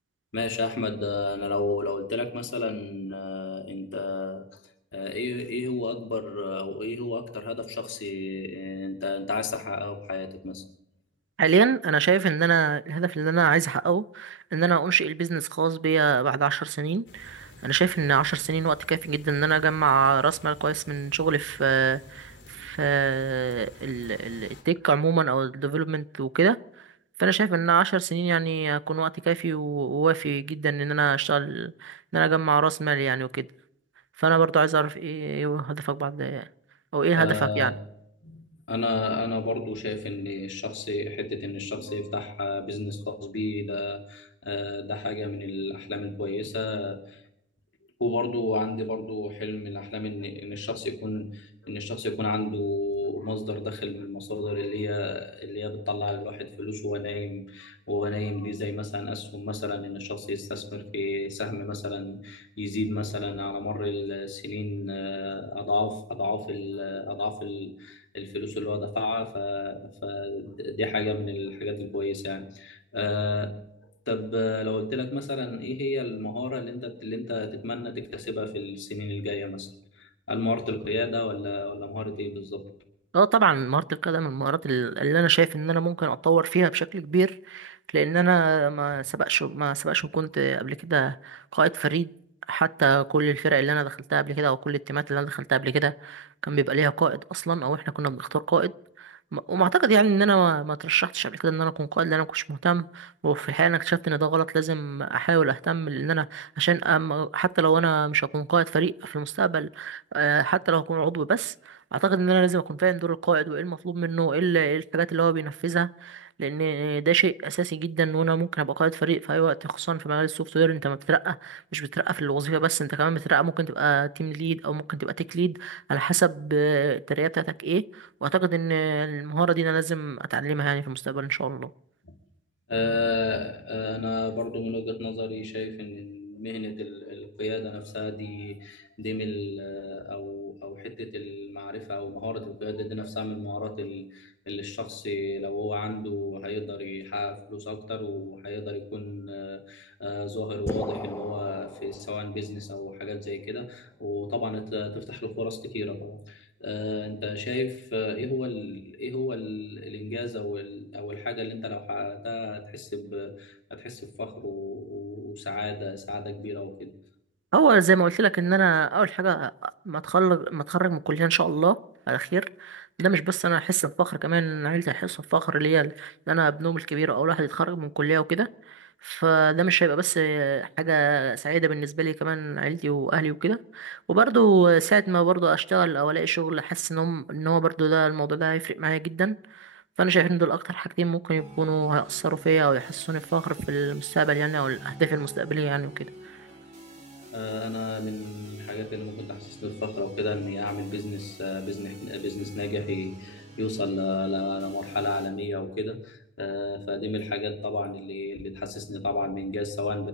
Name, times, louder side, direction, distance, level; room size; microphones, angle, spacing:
voice 1, 0.3-4.4 4.9-10.6 37.0-37.8 38.2-47.2 48.0-73.5 74.1-79.7 80.0-82.6 132.0-132.1 132.7-166.9 197.3-210.1, left 2 dB, 90° left, 2.2 m, -32 dB
voice 2, 11.4-26.6 27.2-33.5 34.2-36.5 36.9-37.7 83.1-92.1 92.5-98.7 99.0-131.7 167.5-171.8 172.1-189.7 190.0-195.9, right 6 dB, 80° right, 0.5 m, -24 dB
sound 1, 17.1-24.6, left 2 dB, 70° left, 4.3 m, -49 dB
sound 2, 150.7-152.6, left 1 dB, 15° left, 1.1 m, -35 dB
sound 3, 191.3-205.3, right 1 dB, 40° right, 4.9 m, -47 dB
28.0 x 11.0 x 4.1 m
head